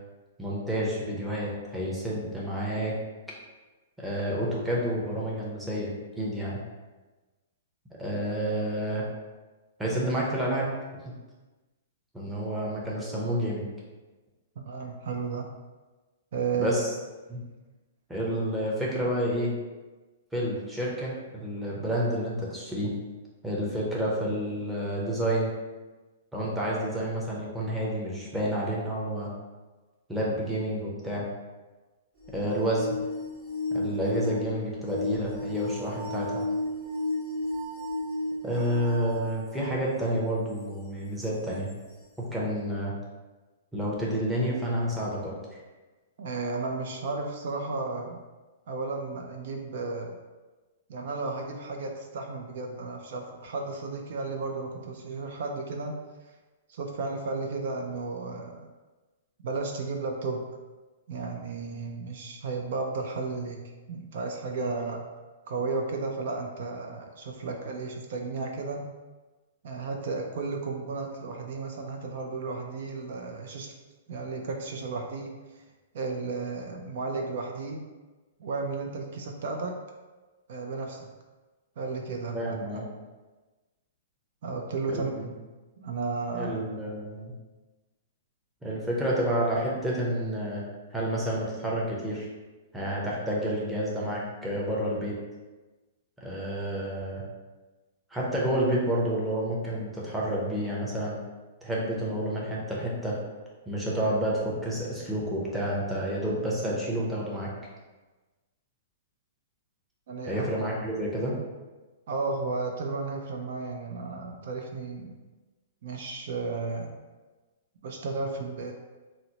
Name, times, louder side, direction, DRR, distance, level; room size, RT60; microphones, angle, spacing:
voice 1, 0.4-2.9 4.0-6.6 8.0-9.0 9.8-10.7 12.1-13.7 16.6-16.9 17.3-17.4 18.1-19.5 20.3-22.9 23.4-25.5 26.3-29.3 30.1-31.3 32.3-32.9 33.7-36.5 38.4-41.7 42.3-42.9 43.7-45.3 82.3-82.9 84.9-85.2 86.3-87.3 88.6-90.6 90.9-92.3 92.7-95.2 96.2-97.2 98.1-101.2 101.6-103.2 103.7-107.5 110.3-111.3, right 1 dB, 5° right, -6 dB, 0.7 m, -29 dB
voice 2, 14.6-15.5 16.3-16.8 38.6-38.7 46.2-48.2 48.7-50.1 50.9-56.0 56.7-58.7 59.4-60.4 61.1-63.6 63.9-65.0 65.5-68.9 69.6-73.7 74.1-75.6 75.9-77.8 78.4-79.7 80.5-81.1 81.8-82.8 84.4-85.3 85.8-86.6 110.1-110.5 112.1-115.2 115.8-116.9 117.8-118.7, right 3 dB, 60° right, 2 dB, 0.4 m, -33 dB
sound 1, 32.2-39.9 40.6-40.7 41.7-41.8, left 2 dB, 20° right, 1.2 m, -33 dB
4.0 x 2.0 x 2.9 m, 1.2 s
hypercardioid pair, 150°, 0 cm